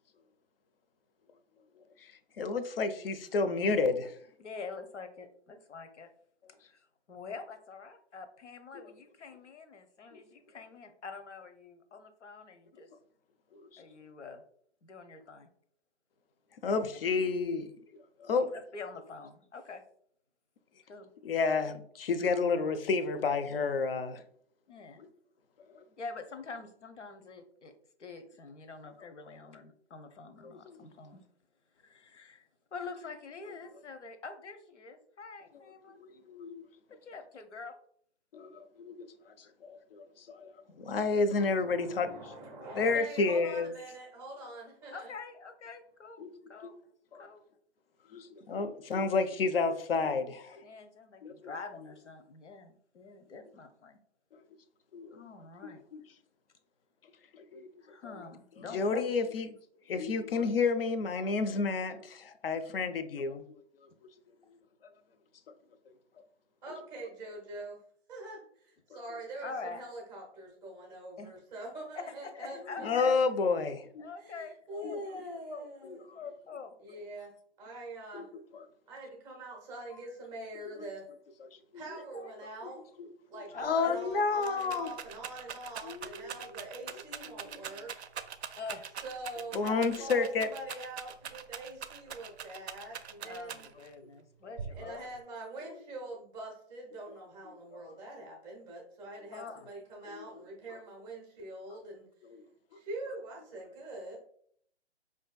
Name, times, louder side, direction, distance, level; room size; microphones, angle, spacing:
voice 1, 2.4-4.1 8.8-8.9 10.1-10.2 16.6-17.7 18.2-18.5 21.2-24.2 25.0-25.1 30.4-30.8 33.5-33.6 36.0-36.6 38.3-39.0 39.6-42.1 42.7-43.7 46.2-46.3 47.1-47.2 48.1-50.6 51.2-51.3 54.9-55.2 55.9-56.0 57.4-57.7 58.7-59.5 59.9-63.4 72.8-74.1 74.8-75.0 78.1-78.2 78.5-78.6 83.5-84.9 85.8-86.3 87.4-87.6 89.5-90.5 100.1-100.2, left 4 dB, 55° left, 0.5 m, -30 dB
voice 2, 4.4-6.1 6.6-12.9 13.8-14.4 14.8-15.5 16.7-17.3 18.4-19.8 20.9-21.1 24.7-25.0 26.0-27.7 28.0-31.2 31.8-36.0 37.0-37.7 44.9-46.7 47.2-47.4 50.6-54.0 55.1-55.8 57.8-59.0 69.4-69.8 71.2-71.3 72.0-73.2 74.0-75.1 75.5-75.7 76.1-76.7 82.1-82.3 83.5-84.0 88.6-88.9 93.2-95.1 99.3-99.7, left 4 dB, 85° left, 0.7 m, -45 dB
voice 3, 41.4-45.1 66.6-67.8 68.1-72.9 74.2-76.2 76.8-77.3 77.6-78.3 78.9-81.1 81.7-82.8 83.3-87.9 89.0-93.7 94.7-102.1 102.7-104.2, right 2 dB, 10° right, 0.5 m, -44 dB
Rattle, 83.6-83.7 84.0-93.9 94.6-95.2, right 7 dB, 70° right, 0.5 m, -43 dB
4.9 x 2.6 x 2.2 m
hypercardioid pair, 145°, 34 cm